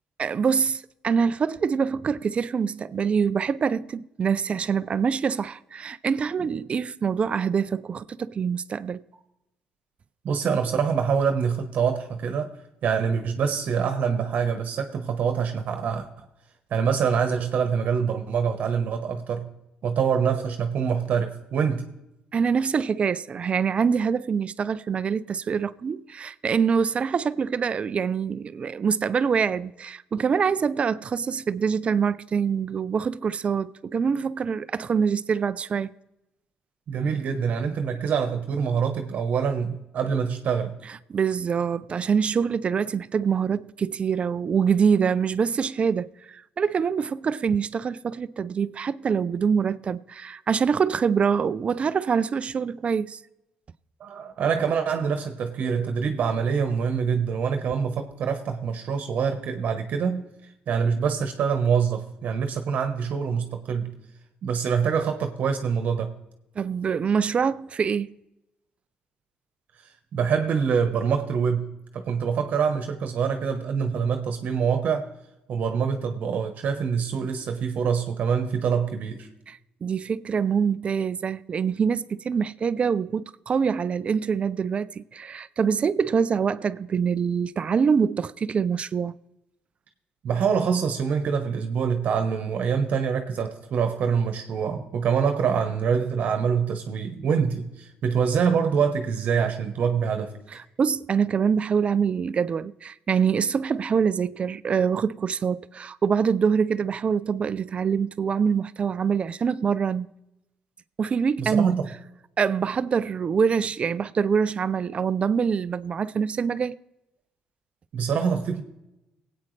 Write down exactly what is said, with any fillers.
بص، أنا الفترة دي بفكر كتير في مستقبلي وبحب أرتب نفسي عشان أبقى ماشية صح. أنت عامل إيه في موضوع أهدافك وخططك للمستقبل؟ بصي، انا بصراحه بحاول ابني خطه واضحه كده. يعني مش بس احلم بحاجه، بس اكتب خطوات عشان احققها. يعني مثلا عايز اشتغل في مجال البرمجه واتعلم لغات اكتر واطور نفسي عشان اكون محترف. وانت؟ أنا نفس الحكاية الصراحة، يعني عندي هدف إني أشتغل في مجال التسويق الرقمي، لأنه الصراحة شكله كده يعني مستقبله واعد. وكمان عايزة أبدأ أتخصص في الديجيتال ماركتينج وباخد كورسات، وكمان بفكر أدخل ماجستير بعد شوية. جميل جدا. يعني انت مركزه على تطوير مهاراتك اولا قبل ما تشتغل. بالظبط، عشان الشغل دلوقتي محتاج مهارات كتيرة وجديدة، مش بس شهادة. أنا كمان بفكر في إني أشتغل فترة تدريب حتى لو بدون مرتب، عشان أخد خبرة وأتعرف على سوق الشغل كويس. انا كمان عندي نفس التفكير. التدريب عمليه مهم جدا، وانا كمان بفكر افتح مشروع صغير ك- بعد كده. يعني مش بس اشتغل موظف، يعني نفسي اكون عندي شغل مستقل. بس محتاج اخطط كويس للموضوع ده. طب مشروعك في إيه؟ بحب ال- برمجة الويب، فكنت بفكر أعمل شركة صغيرة كده بتقدم خدمات تصميم مواقع وبرمجة تطبيقات. شايف إن السوق لسه فيه فرص وكمان فيه طلب كبير. دي فكرة ممتازة، لأن في ناس كتير محتاجة وجود قوي على الإنترنت دلوقتي. طب إزاي بتوزع وقتك بين التعلم والتخطيط للمشروع؟ بحاول أخصص يومين كده في الأسبوع للتعلم، وأيام تانية أركز على تطوير أفكار المشروع، وكمان أقرأ عن ريادة الأعمال والتسويق. وإنتي بتوزعي برضو وقتك إزاي عشان تواكبي هدفك؟ بص، انا كمان بحاول اعمل جدول. يعني الصبح بحاول اذاكر آه، واخد كورسات، وبعد الظهر كده بحاول اطبق اللي اتعلمته واعمل محتوى عملي عشان اتمرن. وفي الويك بصراحة اند أنت آه، بحضر ورش، يعني بحضر ورش عمل او انضم للمجموعات في نفس المجال. بصراحة تخطيط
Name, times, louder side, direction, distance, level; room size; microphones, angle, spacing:
voice 1, 0.2-9.0 22.3-35.9 41.1-53.2 66.6-68.1 79.5-89.1 100.8-110.1 111.0-111.8 112.4-116.8, right 6 dB, 40° right, 0.4 m, -25 dB
voice 2, 10.2-12.5 12.8-16.1 16.7-19.5 19.8-21.9 36.9-40.7 54.0-60.2 60.7-64.0 64.4-66.1 70.1-71.7 71.9-75.1 75.5-79.3 90.2-100.3 111.4-111.9 117.9-118.6, right 6 dB, 60° right, 1.1 m, -25 dB
19.0 x 8.6 x 3.2 m
cardioid pair, 85°, 3 cm